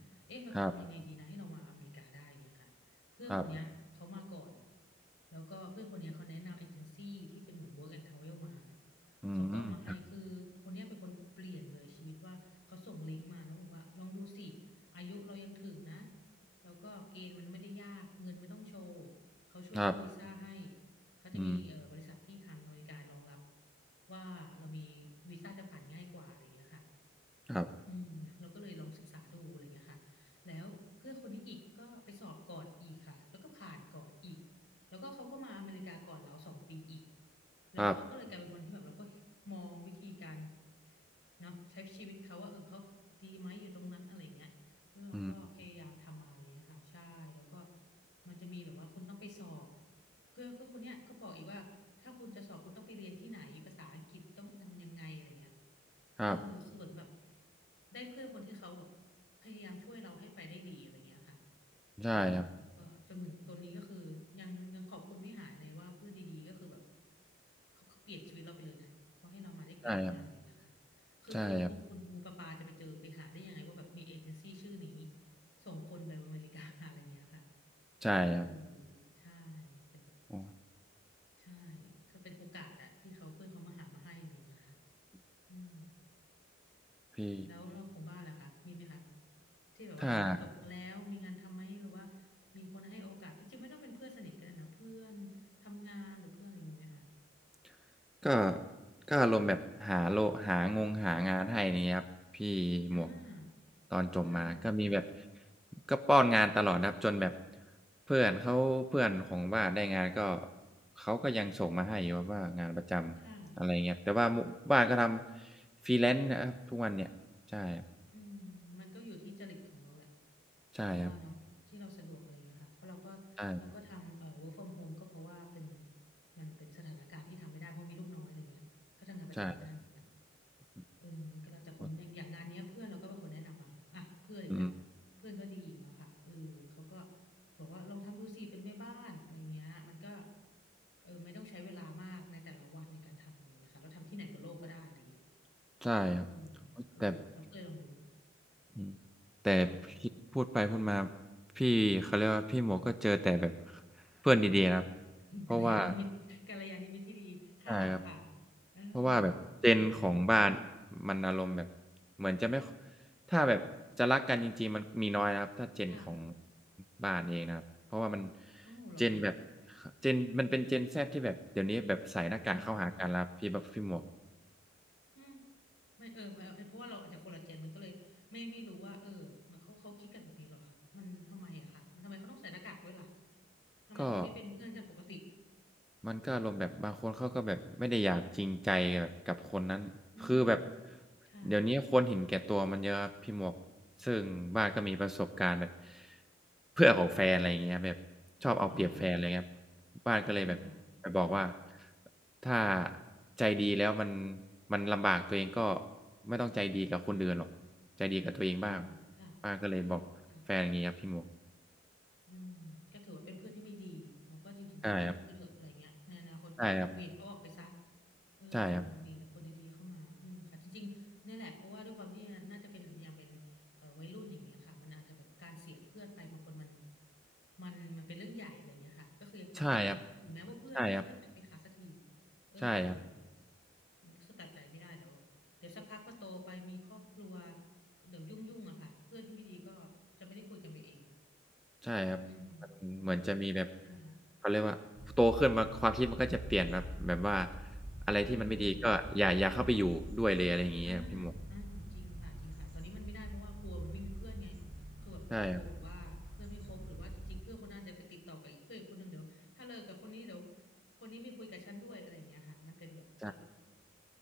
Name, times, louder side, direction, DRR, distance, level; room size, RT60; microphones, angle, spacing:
voice 1, 0.0-2.7 3.2-4.6 5.3-8.7 9.3-12.4 12.7-14.5 14.9-16.1 16.6-19.1 19.5-20.7 21.2-23.4 24.1-26.8 27.8-34.4 34.9-37.0 37.7-39.2 39.4-40.5 40.9-41.0 41.4-42.8 43.2-44.5 44.9-47.7 48.2-49.7 50.3-51.7 52.0-55.5 56.2-57.1 57.9-58.9 59.4-61.4 62.1-66.8 67.7-68.9 69.2-70.7 71.2-75.1 75.6-77.4 78.3-80.0 81.4-84.8 85.5-85.9 87.4-89.0 89.7-92.3 92.5-95.3 95.6-97.1 102.9-103.5 104.2-105.0 113.2-113.6 118.1-120.1 120.9-121.4 121.7-125.8 126.4-128.6 129.0-130.1 131.0-134.7 135.2-137.1 137.6-140.3 141.0-145.2 146.3-148.1 149.6-149.8 155.3-158.3 158.7-159.4 159.8-160.2 165.9-166.2 168.6-169.2 172.5-173.1 175.1-175.4 176.0-183.1 183.9-185.2 190.1-190.6 191.3-191.6 198.6-199.2 200.4-200.8 201.2-201.4 207.1-207.5 208.6-209.3 209.8-210.0 210.3-210.4 212.3-217.7 218.4-226.8 227.6-231.0 231.4-232.0 232.5-233.2 234.0-235.2 235.6-237.6 238.0-239.9 240.2-241.1 242.1-243.3 243.8-244.1 248.3-248.9 250.8-255.2 255.5-260.5 261.0-263.3, left 1 dB, 65° left, 3 dB, 4.7 m, -49 dB
voice 2, 9.2-9.7 19.7-20.0 21.3-21.6 27.5-27.7 37.8-38.0 45.1-45.3 56.2-56.4 62.0-62.5 69.8-70.1 71.3-71.7 78.0-78.5 80.3-80.5 87.2-87.5 90.0-90.4 98.2-98.6 99.1-102.0 102.3-103.1 103.9-105.1 105.9-107.4 108.1-110.5 111.0-113.2 113.6-115.6 115.8-117.1 117.5-117.8 120.7-121.1 123.4-123.6 129.4-129.5 134.5-134.7 145.8-146.2 147.0-147.2 148.8-149.0 149.4-149.7 150.3-151.1 151.6-153.5 154.2-154.9 155.5-155.9 157.7-158.0 158.9-159.3 159.6-160.6 161.0-161.7 162.2-162.7 163.3-163.7 164.0-166.3 167.0-167.6 167.9-168.3 169.0-169.3 169.7-174.0 184.0-184.3 186.0-189.9 190.2-190.6 191.4-193.6 194.0-196.1 196.8-198.0 198.4-199.4 200.1-200.6 201.0-201.5 202.4-203.0 203.4-204.4 204.7-205.9 206.2-207.5 208.0-208.8 209.4-210.0 210.5-211.3 214.8-215.1 216.6-216.9 218.5-218.8 229.6-230.0 230.7-231.0 232.6-233.0 241.8-242.2 242.8-243.7 244.4-244.8 245.2-247.5 248.1-251.3 255.3-255.6 263.2-263.3, equal, ahead, 8 dB, 0.8 m, -31 dB
sound 1, 244.9-257.4, right 1 dB, 45° right, 5.1 m, -45 dB
21.5 x 13.5 x 9.7 m, 1.1 s
head